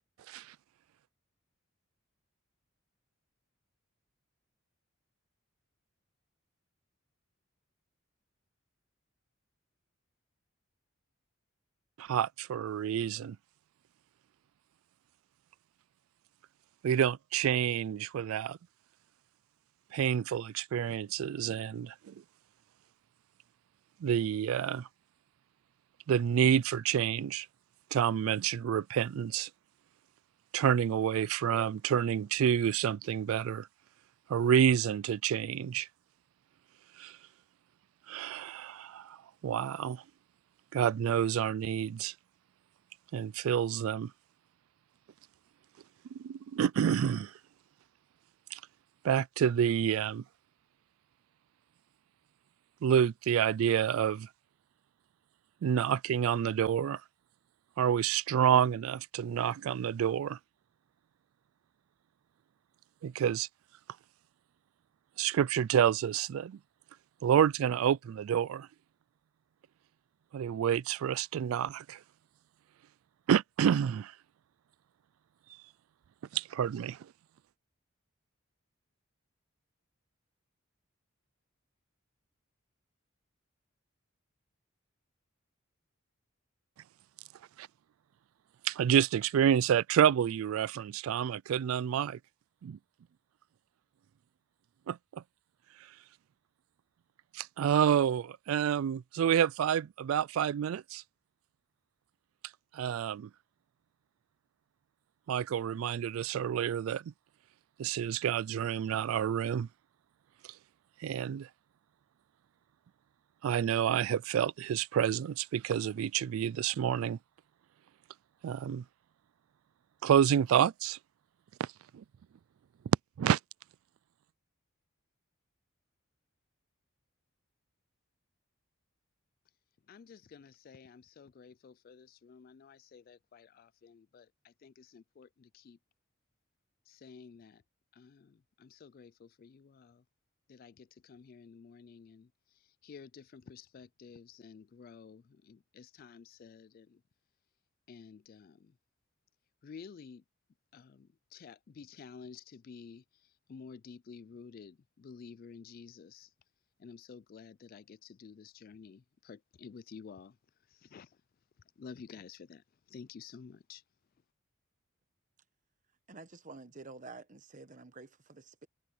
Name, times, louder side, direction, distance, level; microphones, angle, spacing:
voice 1, 12.0-13.4 16.8-18.6 19.9-22.1 24.0-24.9 26.1-27.5 27.9-29.5 30.5-33.7 34.3-35.9 37.0-37.2 38.1-39.2 39.4-40.0 40.7-42.1 43.1-44.1 46.2-47.3 48.5-48.6 49.0-50.2 52.8-54.3 55.6-57.0 57.8-60.4 63.0-63.5 65.2-66.6 67.2-68.7 70.3-72.0 73.3-74.1 76.3-77.0 87.6-87.7 88.6-92.2 92.6-92.8 94.9-95.2 97.3-101.0 102.7-103.3 105.3-107.0 107.8-109.7 111.0-111.5 113.4-117.2 118.4-118.8 120.0-121.0 121.6-121.7 121.9-122.0 123.2-123.4, right 9 dB, 90° right, 0.3 m, -28 dB
voice 2, 129.9-135.8 136.9-137.6 138.0-140.0 140.5-142.3 142.8-147.0 147.9-148.7 149.6-150.2 150.7-153.0 153.5-156.3 156.8-160.3 160.9-161.1 161.8-162.6 162.9-163.8, left 6 dB, 45° left, 0.3 m, -52 dB
voice 3, 166.1-168.7, right 3 dB, 40° right, 1.0 m, -49 dB
head